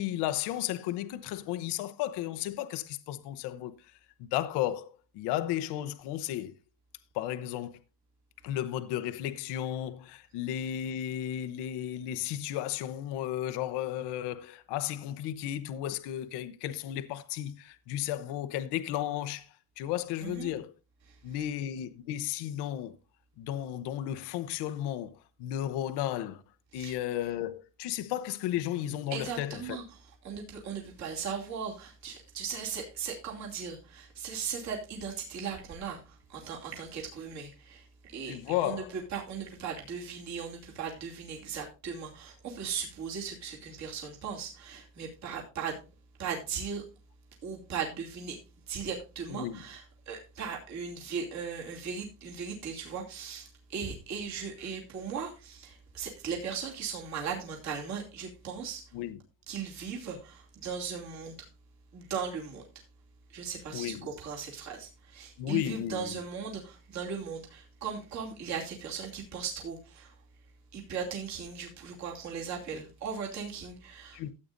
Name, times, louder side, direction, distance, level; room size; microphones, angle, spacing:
voice 1, 0.0-3.9 4.3-6.5 7.1-7.8 8.4-20.7 21.2-23.0 23.4-26.4 26.7-29.8 38.3-38.9 49.3-49.6 58.9-59.2 63.7-64.1 65.4-66.2 74.1-74.3, left 12 dB, 65° left, 0.9 m, -34 dB
voice 2, 20.2-20.5 21.1-21.4 26.7-27.0 29.1-45.8 46.2-46.8 47.4-48.4 48.7-58.8 59.5-61.5 61.9-62.6 63.3-70.1 70.7-74.3, right 6 dB, 40° right, 2.7 m, -38 dB
14.0 x 8.5 x 2.6 m
cardioid pair, 160°, 44 cm